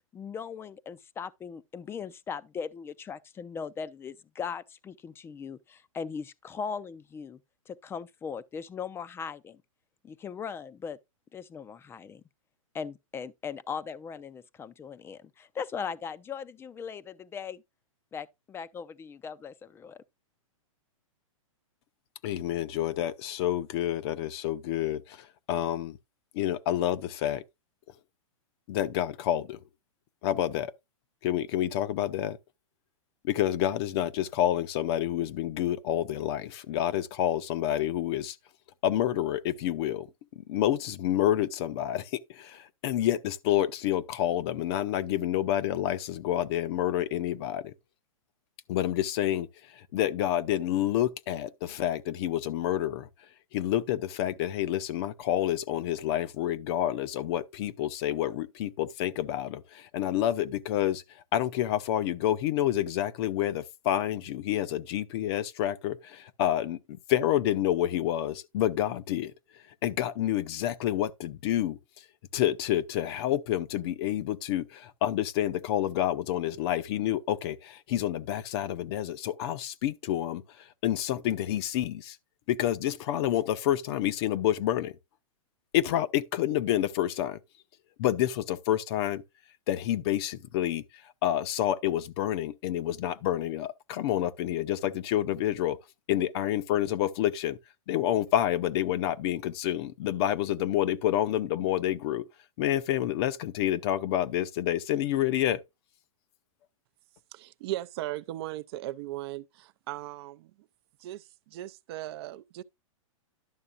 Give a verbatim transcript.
knowing and stopping and being stopped dead in your tracks to know that it is God speaking to you and he's calling you to come forth. There's no more hiding. You can run, but there's no more hiding. And and and all that running has come to an end. That's what I got. Joy the Jubilator today. Back back over to you. God bless everyone. Amen, Joy. That's so good. That is so good. Um, you know, I love the fact that God called him. How about that? Can we can we talk about that? Because God is not just calling somebody who has been good all their life. God has called somebody who is a murderer, if you will. Moses murdered somebody, and yet the Lord still called them. And I'm not giving nobody a license to go out there and murder anybody. But I'm just saying that God didn't look at the fact that he was a murderer. He looked at the fact that, hey, listen, my call is on his life regardless of what people say, what re- people think about him. And I love it because I don't care how far you go. He knows exactly where to find you. He has a G P S tracker. Uh, Pharaoh didn't know where he was, but God did. And God knew exactly what to do to, to, to help him to be able to understand the call of God was on his life. He knew, okay, he's on the backside of a desert. So I'll speak to him in something that he sees, because this probably wasn't the first time he's seen a bush burning. It probably, it couldn't have been the first time, but this was the first time that he basically uh, saw it was burning and it was not burning up. Come on up in here. Just like the children of Israel in the iron furnace of affliction, they were on fire, but they were not being consumed. The Bible said the more they put on them, the more they grew. Man, family, let's continue to talk about this today. Cindy, you ready yet? Yes, sir. Good morning to everyone. Um, just, just the, just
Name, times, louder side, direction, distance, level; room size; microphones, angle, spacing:
voice 1, 0.0-7.4 7.7-9.6 10.0-11.0 11.3-12.2 12.7-17.6 18.1-20.0, left 6 dB, 15° left, 0.5 m, -39 dB
voice 2, 22.2-26.0 26.3-27.4 28.7-29.6 30.2-30.7 31.2-32.4 33.2-38.4 38.8-40.1 40.5-47.7 48.7-49.5 49.7-53.1 53.5-61.0 61.3-69.3 69.8-71.8 72.3-82.2 82.5-84.9 85.7-87.4 88.0-89.2 89.7-90.8 91.2-95.8 96.1-97.6 97.9-102.2 102.6-105.6, left 12 dB, 50° left, 0.7 m, -28 dB
voice 3, 107.3-110.5 111.0-112.6, right 15 dB, 50° right, 0.5 m, -38 dB
11.5 x 6.7 x 2.5 m
hypercardioid pair, 130°, 17 cm